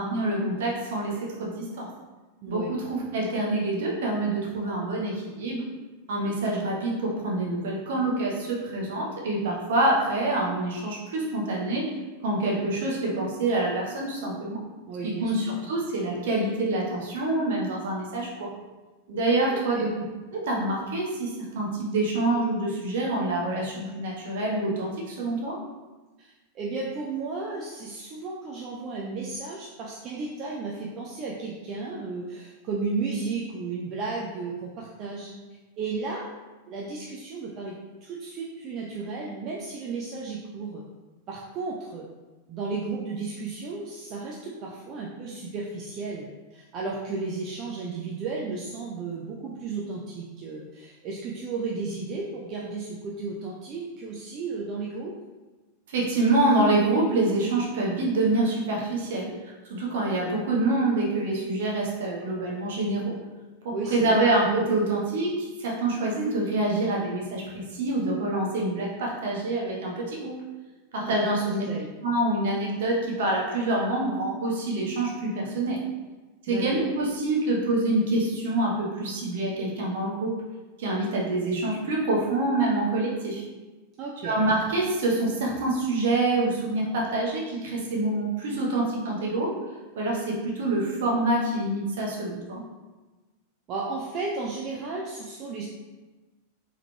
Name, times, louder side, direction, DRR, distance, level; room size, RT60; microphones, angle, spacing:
voice 1, 0.0-1.9 2.5-5.6 6.1-11.9 12.2-14.6 15.0-18.5 19.1-19.9 20.3-25.6 55.9-59.3 59.7-63.1 63.6-70.4 70.9-71.6 72.0-75.8 76.4-80.4 80.8-83.4 84.2-89.5 90.0-92.6, right 2 dB, 55° right, -3 dB, 0.8 m, -26 dB
voice 2, 2.4-2.7 14.9-15.3 19.5-19.9 26.2-26.3 26.5-35.4 35.8-36.3 36.7-40.8 41.3-42.0 42.5-55.1 63.7-64.3 71.0-71.3 71.7-71.9 76.5-76.9 84.0-84.4 93.7-95.7, right 4 dB, 35° right, -3 dB, 0.4 m, -34 dB
3.5 x 3.1 x 2.3 m, 1.2 s
figure-of-eight pair, 90°, 0 cm